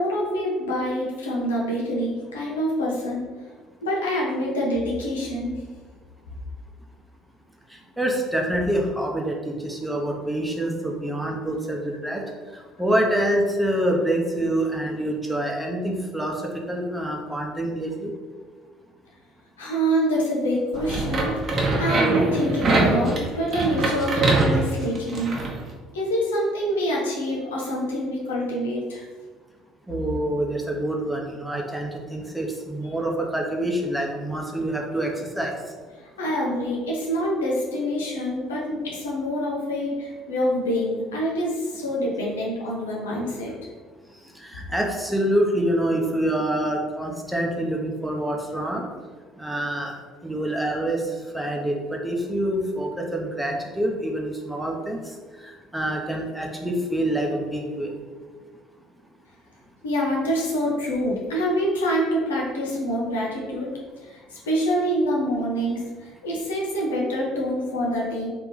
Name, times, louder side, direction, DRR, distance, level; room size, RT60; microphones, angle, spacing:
voice 1, 0.0-3.3 3.8-5.6 19.6-25.3 25.9-29.0 36.2-43.5 59.8-63.7 64.0-68.3, equal, 90° left, -3 dB, 0.7 m, -26 dB
voice 2, 7.7-12.2 12.5-18.1 29.9-35.5 44.2-48.9 49.4-58.0, right 1 dB, 5° right, 0 dB, 0.8 m, -26 dB
sound 1, 20.7-25.5, right 2 dB, 45° right, 0.8 m, -23 dB
3.1 x 2.9 x 3.7 m, 1.4 s
hypercardioid pair, 60°, 0 cm